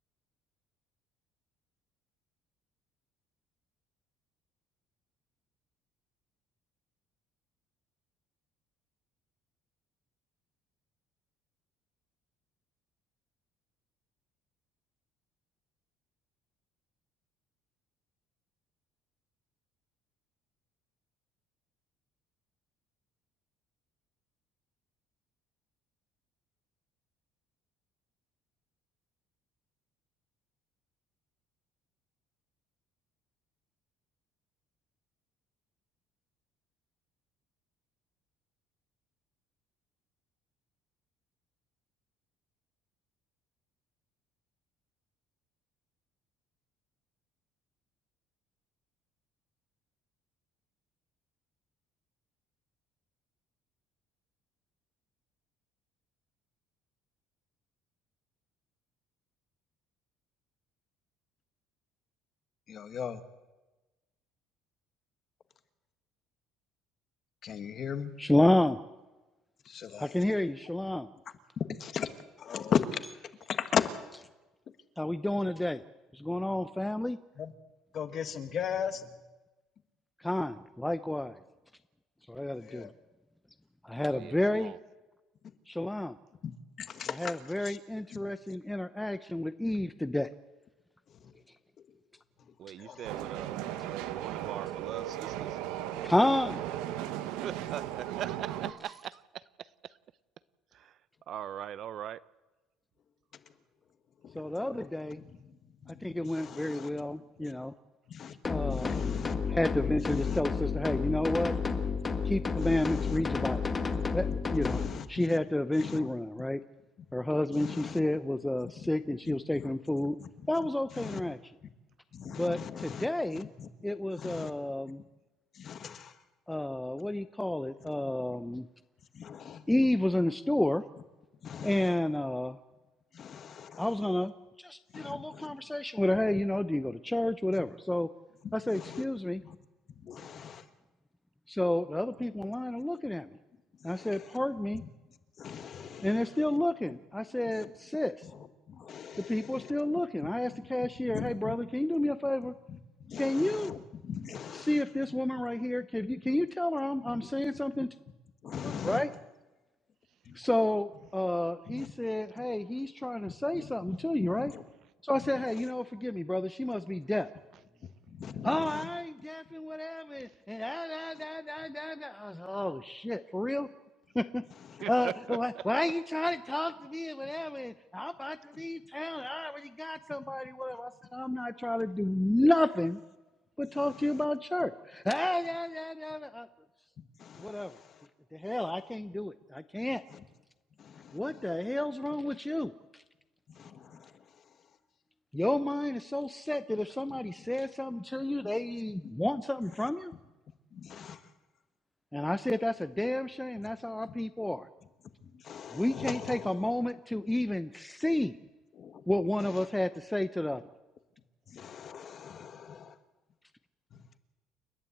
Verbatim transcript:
Yo, yo, can you hear me? Shalom. I Shalom. can hear you. Shalom. How we doing today? What's going on, family? Go get some gas. Khan, likewise. That's what I got to do. I had a very, Shalom. I had a very interesting interaction with Eve today. Wait, you said with uh, one of our beloved sisters? Khan. all right, all right. So the other day, I think it went very well, you know. Uh, had to venture to tell sister, hey, you know what? Keep the commandments, read the Bible. That, you know, she had to eventually run, right? Her husband, she said, was uh, sick and she was taking him food. That was okay interaction. But today, it was, um, uh, what do you call it? Um, Eve was in the store, and uh, I was going to just, you know, a little conversation with her. Hey, you know, do you go to church, whatever. So I said, excuse me. So the other people in line are looking at me. I said, pardon me. And they're still looking. I said, sis, the people are still looking. I asked the cashier, hey, brother, can you do me a favor? Can you see if this woman right here, can you, can you tell her I'm, I'm saying something to her, right? So uh, he said, hey, he's trying to say something to you, right? So I said, hey, you know, forgive me, brother. She must be deaf. Oh, I ain't deaf and whatever. And I, I, I, I, I, I was like, oh, shit, for real? uh, why, why are you trying to talk to me or whatever? I'm about to leave town. I already got somebody, whatever. I said, I'm not trying to do nothing but talk to you about church. Ah, yeah, yeah, yeah, yeah. Whatever. What the hell? I can't do it. I can't. What the hell's wrong with you? Your mind is so set that if somebody says something to you, they want something from you? And I said, that's a damn shame. That's how our people are. We can't take a moment to even see what one of us had to say to the other.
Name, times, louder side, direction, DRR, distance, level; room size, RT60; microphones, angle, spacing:
voice 1, 62.7-63.2 67.4-68.1 69.7-70.1 71.6-72.1 72.4-73.0 73.5-73.9 77.4-77.5 77.9-79.1 82.6-82.9 86.4-87.3 87.6-87.8 92.8-93.1 104.2-104.5 105.9-106.0 106.3-106.9 108.1-108.4 108.7-109.4 110.2-110.4 112.6-113.5 114.7-115.2 115.8-116.1 117.6-118.0 121.0-121.2 122.1-123.1 123.4-123.7 124.2-124.5 125.6-126.1 129.1-129.6 131.4-131.8 133.1-133.9 134.9-135.5 138.7-139.0 140.0-140.6 144.0-144.1 145.4-146.1 147.6-147.7 148.7-149.7 151.1-151.6 153.1-153.8 154.0-154.7 158.4-159.0 160.3-160.4 161.7-161.9 163.5-163.6 164.2-164.6 168.1-168.5 187.2-187.7 190.8-191.2 193.5-194.0 200.7-201.2 205.4-206.5 208.8-209.0 209.4-209.5 211.5-212.9, left 8 dB, 45° left, 9 dB, 1.6 m, -37 dB
voice 2, 68.2-68.8 70.0-71.1 75.0-75.8 76.1-77.2 80.2-81.4 82.3-82.9 83.8-84.7 85.7-86.2 87.1-90.3 96.0-96.6 104.3-105.2 106.0-107.7 108.5-111.5 112.2-113.6 114.1-114.8 115.1-116.6 117.1-120.2 120.5-121.4 122.4-123.5 123.8-125.0 126.5-128.7 129.7-130.8 131.6-132.6 133.8-134.3 134.6-138.1 138.5-139.4 141.5-143.4 143.8-144.8 146.0-148.3 149.3-152.5 153.1-153.7 154.5-157.9 158.6-159.1 160.3-164.5 165.0-167.3 168.4-173.7 174.1-174.4 174.9-183.0 183.6-186.5 187.4-187.8 188.3-190.0 191.1-193.0 195.3-200.1 202.1-204.7 205.7-208.4 209.1-210.6, left 1 dB, 5° left, 11 dB, 0.6 m, -31 dB
voice 3, 84.1-84.7 92.6-93.6 93.8-95.6 97.4-99.2 101.3-102.2 170.2-170.3 174.8-175.4, right 10 dB, 55° right, 17 dB, 0.7 m, -40 dB
sound 1, 93.0-98.7, right 12 dB, 85° right, 1.1 m, -36 dB
sound 2, 108.4-114.9, left 5 dB, 25° left, 1.8 m, -31 dB
29.5 x 11.0 x 8.6 m, 1.1 s
cardioid pair, 120°, 0 cm